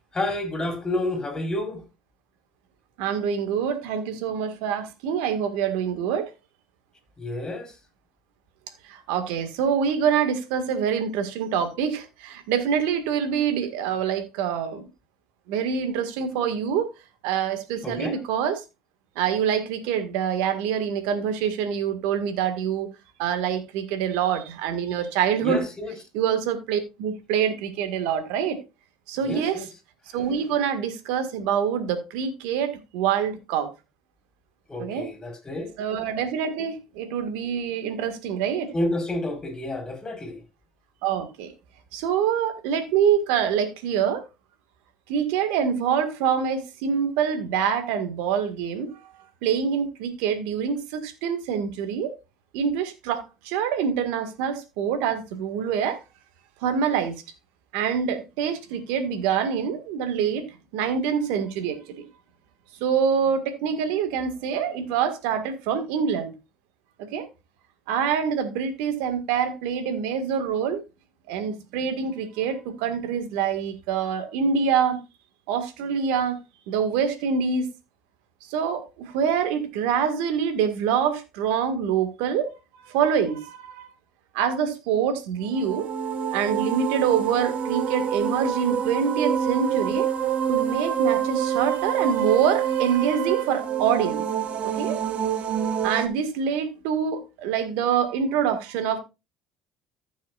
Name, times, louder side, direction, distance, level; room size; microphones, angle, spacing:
voice 1, 0.1-1.8 7.2-7.7 17.8-18.2 25.4-25.9 29.2-29.7 34.7-35.7 38.7-40.4, left 1 dB, 25° left, 4.0 m, -29 dB
voice 2, 3.0-6.3 8.9-14.9 15.5-16.9 17.2-18.6 19.2-22.9 23.2-25.6 26.1-28.6 29.1-29.6 30.1-33.7 34.8-35.1 35.8-38.7 41.0-41.5 41.9-44.2 45.1-48.9 49.4-52.1 52.5-56.0 56.6-57.2 57.7-60.5 60.7-62.1 62.8-66.3 67.0-67.3 67.9-70.8 71.3-75.0 75.5-76.4 76.7-77.7 78.5-82.5 82.8-83.9 84.3-85.9 86.3-90.1 90.5-94.2 94.6-95.0 95.8-99.0, right 7 dB, 80° right, 1.9 m, -25 dB
sound 1, 85.4-96.1, right 8 dB, 50° right, 1.4 m, -26 dB
15.0 x 6.3 x 2.5 m
supercardioid pair, 80°, 3 cm